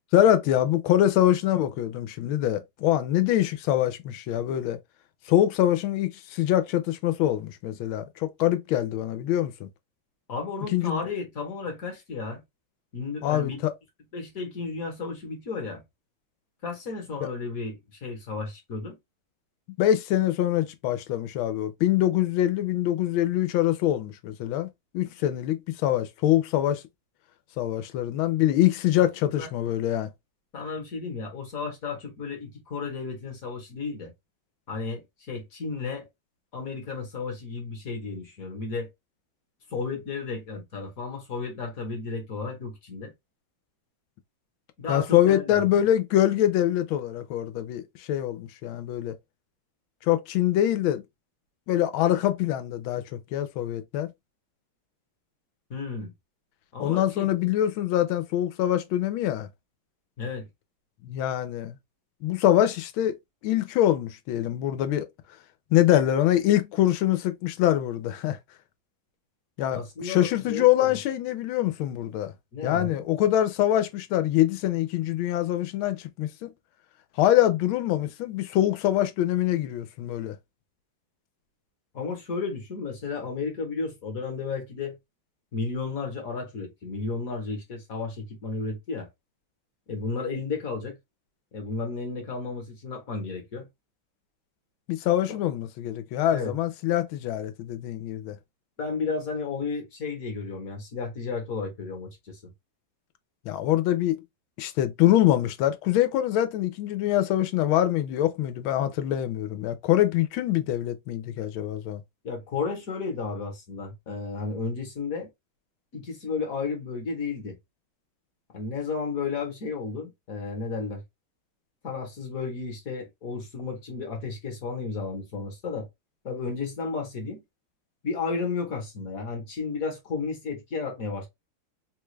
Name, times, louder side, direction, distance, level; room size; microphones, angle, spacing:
voice 1, 0.1-4.8 5.3-9.7 10.7-11.0 13.2-13.7 19.8-24.7 24.9-26.8 27.6-30.1 44.9-49.1 50.0-51.0 51.7-53.0 53.3-54.1 56.8-59.5 61.0-61.8 62.2-63.1 63.4-65.1 65.7-68.4 69.6-72.3 72.6-76.5 77.2-80.4 94.9-98.4 103.5-104.2 104.6-112.0, left 12 dB, 90° left, 1.4 m, -24 dB
voice 2, 10.3-12.4 12.9-13.6 14.1-15.8 16.6-18.9 29.4-29.5 30.5-34.1 34.7-36.1 36.5-38.9 39.7-43.1 44.8-45.9 55.7-56.1 56.7-57.3 60.2-60.5 69.7-71.0 72.5-73.0 81.9-85.0 85.5-89.1 89.9-91.0 91.5-93.7 95.3-95.4 96.3-96.5 98.8-102.5 112.2-115.3 115.9-117.6 118.5-121.0 121.8-125.9 126.2-127.4 128.0-131.3, left 4 dB, 50° left, 1.3 m, -33 dB
3.8 x 2.2 x 3.1 m
omnidirectional pair, 2.2 m